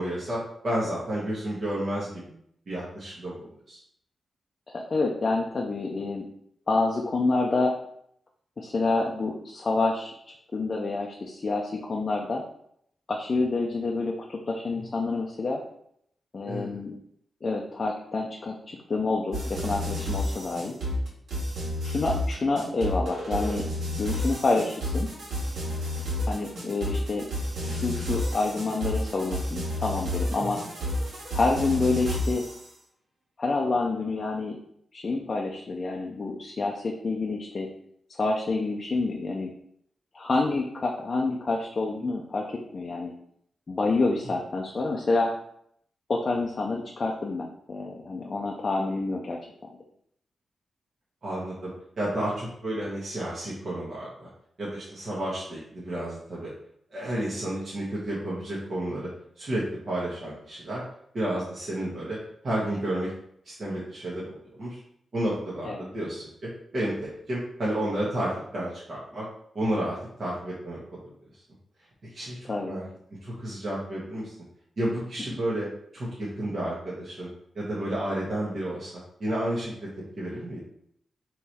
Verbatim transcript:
koyarsa ben zaten gözüm görmez gibi bir yaklaşımda bulunuyorsun. E evet, yani, tabii, eee, bazı konularda mesela bu savaş çıktığında veya, işte, siyasi konularda aşırı derecede böyle kutuplaşan insanları mesela, Evet. emm, evet, takipten çıka çıktığım oldu, yakın arkadaşım olsa dahi. Şuna şuna eyvallah, yani, görüşünü paylaşırsın. Hani, eee, işte, şu şu argümanları savunuyorsun, tamam derim ama her gün böyle, işte, her Allah'ın günü, yani, şey mi paylaşılır, yani, bu siyasetle ilgili, işte, savaşla ilgili bir şey mi, yani, hangi ka hangi karşıt olduğunu fark etmiyor, yani. Bayıyor bir saatten sonra. Mesela o tarz insanları çıkarttım ben. Eee, hani, ona tahammülüm yok gerçekten de. Anladım. Ya, daha çok, böyle, hani, siyasi konularda ya da, işte, savaşla ilgili biraz da tabii, eee, her insanın içini kötü yapabilecek konuları sürekli paylaşan kişiler biraz da senin, böyle, her gün görmek istemediğin şeyler oluyormuş. Bu Evet. noktalarda diyorsun ki benim tepkim, hani, onları takipten çıkartmak, onları artık takip etmemek olur diyorsun. Peki, şeyi çok Tabii. merak ettim, çok hızlı cevap verebilir misin? Ya, bu kişi, böyle, çok yakın bir arkadaşın ya da, böyle, aileden biri olsa yine aynı şekilde tepki verir miydin?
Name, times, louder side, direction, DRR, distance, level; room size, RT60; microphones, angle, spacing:
voice 1, 0.0-2.4 2.7-3.8 16.5-16.8 30.4-30.5 51.2-51.7 52.0-54.3 54.6-56.5 56.9-59.1 59.4-60.8 61.1-62.2 62.4-63.1 63.4-64.8 65.1-66.3 66.7-69.3 69.5-71.1 72.0-72.8 73.2-74.3 74.8-75.7 75.9-77.3 77.5-78.9 79.2-79.9 80.2-80.7, right 1 dB, 40° right, -8 dB, 1.1 m, -31 dB
voice 2, 4.7-6.2 6.7-7.7 8.6-10.1 10.5-12.4 13.1-15.6 16.3-16.9 17.4-20.8 21.8-23.6 24.0-25.1 26.3-27.3 27.6-30.6 31.3-32.4 33.4-34.6 34.9-37.7 38.1-39.5 40.1-43.1 43.7-45.3 46.1-49.4 65.7-65.9 72.4-72.7, left 3 dB, 35° left, 0 dB, 0.5 m, -28 dB
sound 1, 19.3-32.6, left 1 dB, 75° right, 1.8 m, -31 dB
3.9 x 3.1 x 4.2 m, 0.69 s
wide cardioid pair, 165°, 0 cm